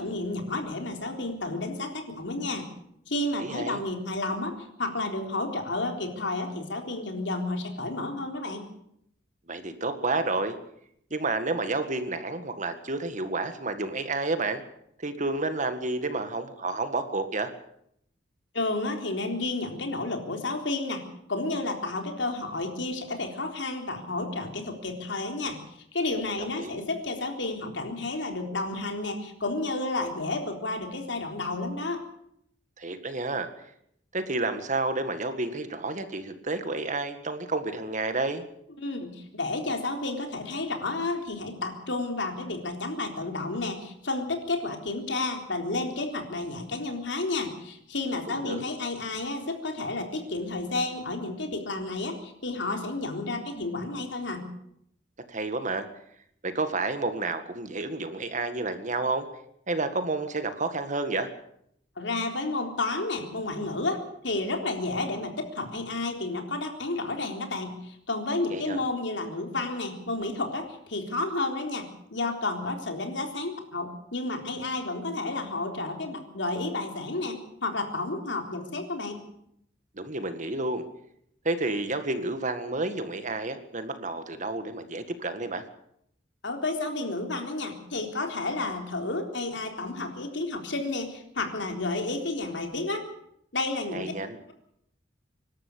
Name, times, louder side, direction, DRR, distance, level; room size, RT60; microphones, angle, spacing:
voice 1, 0.0-2.7 3.1-8.7 18.5-21.0 21.3-25.6 25.9-32.0 38.8-54.5 62.0-79.2 86.4-93.0 93.5-94.1, left 2 dB, 80° left, 4 dB, 3.9 m, -31 dB
voice 2, 3.4-3.8 9.5-10.5 11.1-14.6 15.0-17.5 26.5-26.8 32.8-33.5 34.1-38.4 48.4-48.6 55.3-55.9 56.4-59.2 59.7-61.3 68.5-68.8 80.0-80.8 81.4-85.6 93.9-94.4, right 3 dB, 45° right, 9 dB, 1.9 m, -30 dB
25.0 x 12.5 x 8.6 m, 0.74 s
head